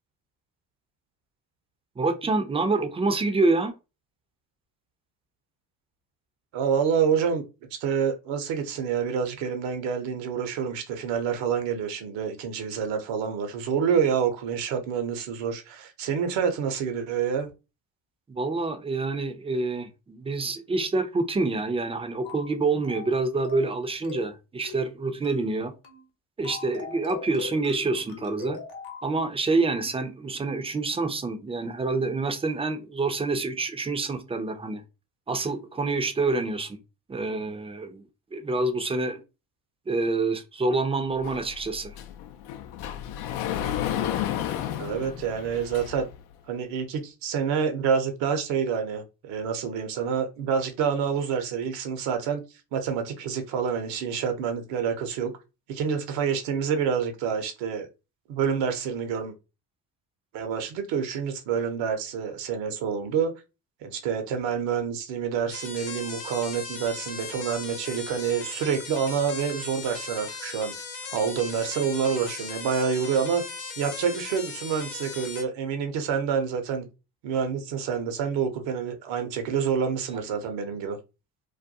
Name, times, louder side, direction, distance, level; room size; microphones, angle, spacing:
voice 1, 2.0-3.7 18.3-25.7 26.4-28.6 29.0-34.8 35.3-36.8 37.1-38.0 38.3-39.2 39.9-41.9, right 3 dB, 15° right, 0.4 m, -27 dB
voice 2, 6.5-7.4 7.8-17.5 44.8-46.1 46.5-52.4 52.7-55.3 55.7-57.9 58.3-59.4 60.3-63.3 63.8-70.7 71.1-73.4 73.8-76.9 77.2-81.0, right 7 dB, 65° right, 0.8 m, -27 dB
sound 1, 22.2-22.5 22.8-23.1 23.4-23.7 24.0-24.3 24.6-24.9 25.2-25.5 25.8-26.1 26.4-29.1, left 6 dB, 50° left, 0.9 m, -40 dB
Sliding door, 41.2-46.2, left 11 dB, 65° left, 0.5 m, -32 dB
sound 2, 65.5-75.4, left 5 dB, 85° left, 0.9 m, -38 dB
2.4 x 2.2 x 2.6 m
hypercardioid pair, 50°, 48 cm